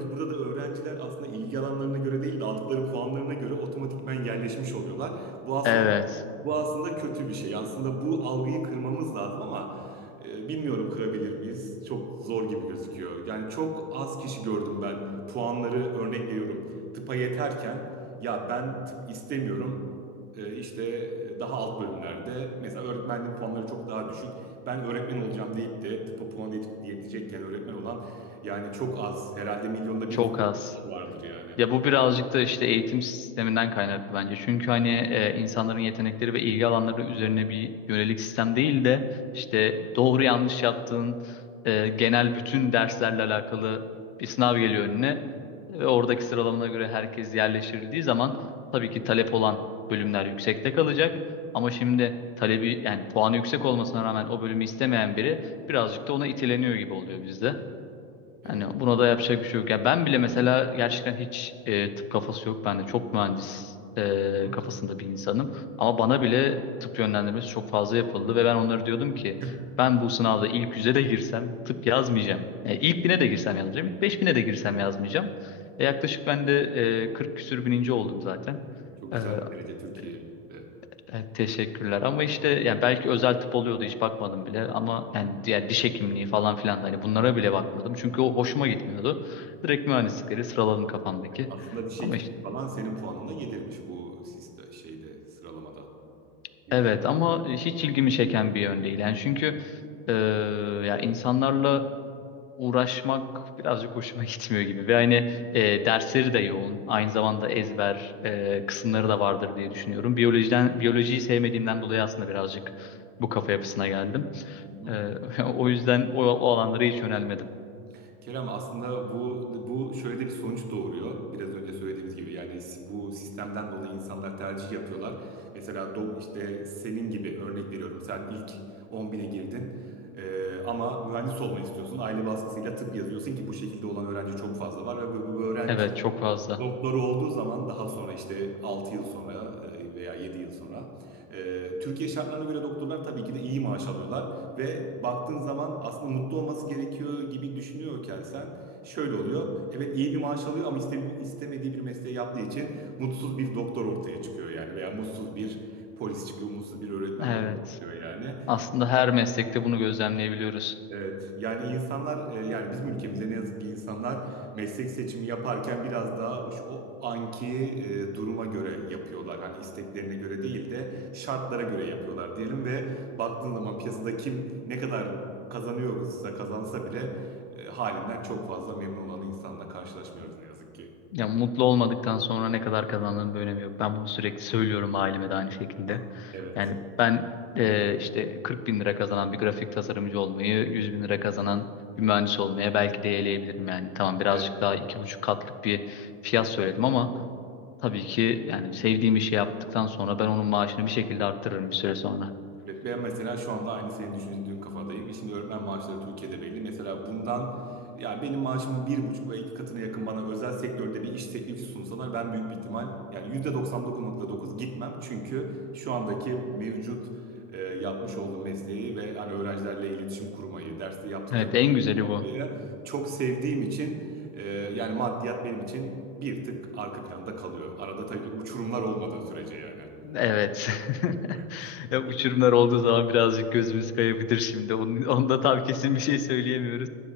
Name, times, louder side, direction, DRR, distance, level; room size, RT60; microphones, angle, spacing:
voice 1, 0.0-5.8 6.4-15.0 15.3-16.6 16.9-17.9 18.2-19.8 20.3-24.3 24.6-30.2 30.8-31.6 58.4-58.6 64.4-64.5 69.4-69.5 79.0-80.6 85.2-85.3 91.5-95.9 96.7-96.8 114.7-115.0 117.9-128.6 128.9-129.7 130.1-135.9 136.6-140.9 141.1-148.6 148.8-155.6 156.0-157.4 157.8-158.4 159.0-159.1 160.9-175.2 175.5-177.1 177.5-180.9 185.9-186.0 186.3-186.6 194.3-194.4 202.7-207.5 208.0-217.0 217.5-221.5 222.1-222.5 222.8-224.0 224.3-229.9 231.3-231.7, right 3 dB, 30° right, 5 dB, 1.1 m, -33 dB
voice 2, 5.6-6.2 30.1-30.8 31.6-39.0 39.3-43.8 44.2-45.2 45.7-48.3 48.7-49.6 49.9-51.1 51.5-52.1 52.4-55.4 55.7-57.6 58.4-69.3 69.8-78.6 79.1-79.4 81.1-91.7 92.0-92.2 96.7-99.8 100.1-101.8 102.6-117.5 135.7-136.6 157.2-157.8 158.5-160.8 181.1-187.3 187.5-191.7 192.0-197.1 197.8-202.3 221.3-222.2 230.0-236.9, left 9 dB, 75° left, 13 dB, 0.6 m, -26 dB
12.0 x 8.6 x 4.3 m, 2.6 s
supercardioid pair, 145°, 33 cm